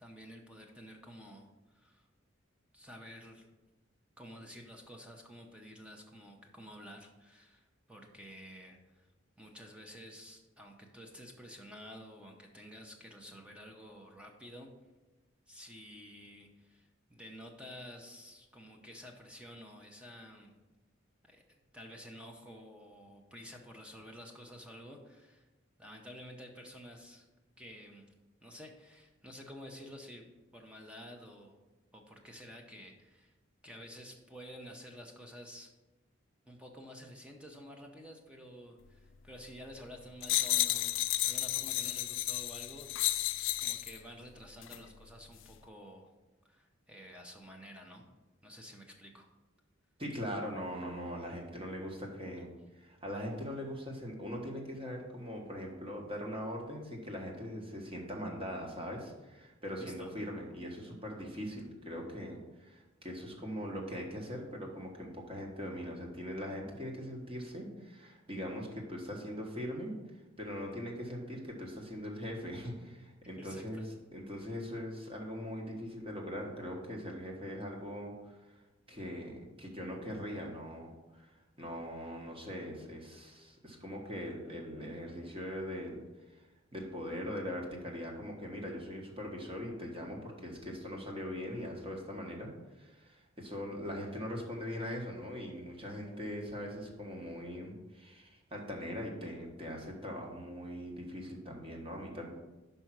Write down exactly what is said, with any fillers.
también el poder tener como saber cómo decir las cosas, cómo pedirlas, cómo, cómo hablar, porque muchas veces, aunque tú estés presionado o aunque tengas que resolver algo rápido, si denotas como que esa presión o esa eh, tal vez enojo o prisa por resolver las cosas o algo, lamentablemente hay personas que, no sé, no sé cómo decirlo, si por maldad o, o por qué será que, que a veces pueden hacer las cosas un poco más eficientes o más rápidas, pero, pero si ya les hablaste en un mal tono, de una forma que no les gustó o algo, como que van retrasando las cosas un poco eh, a su manera, ¿no? No sé si me explico. Sí, claro, no, no, no, a la gente no le gusta que, a la gente no le gusta, sen- uno tiene que saber como, por ejemplo, dar una orden sin que la gente se, se sienta mandada, ¿sabes? Pero siendo Justo. firme, y eso es súper difícil, creo que, que eso es como lo que hay que hacer, pero como que poca gente domina, o sea, tiene, la gente tiene que sentirse, digamos, que tú estás siendo firme, pero no tiene que sentir que tú estás siendo el jefe. Exacto. Entonces, entonces eso es algo muy difícil de lograr, creo que ser jefe es algo que, que yo no querría, no, no, no sé, es, es, es como que el, el ejercicio de- del del poder o de la verticalidad, como que mira, yo soy un supervisor y te llamo porque es que esto no salió bien y hazlo de esta manera. Eso, la gente no responde bien a eso, ¿no? Y mucha gente es a veces como muy altanera y te, te hace el trabajo muy difícil también, ¿no? A mí también.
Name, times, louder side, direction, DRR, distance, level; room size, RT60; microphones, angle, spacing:
voice 1, 0.0-2.1 2.7-3.4 4.2-9.1 9.4-14.7 15.5-20.5 21.2-21.4 21.7-25.5 25.8-27.2 27.6-28.1 28.4-30.2 30.5-31.6 31.9-33.3 33.6-35.7 36.5-43.1 43.6-46.1 46.4-48.0 48.4-49.3 59.8-60.1 73.4-73.9, equal, 5° right, 1 dB, 0.8 m, -51 dB
sound 1, 40.2-44.0 44.6-44.8, left 16 dB, 70° left, 0.3 m, -32 dB
voice 2, 50.0-69.9 70.4-73.8 74.1-78.6 78.9-81.3 81.6-86.0 86.7-102.3, equal, 30° right, 0 dB, 1.3 m, -41 dB
5.6 x 5.2 x 5.9 m, 1.1 s
head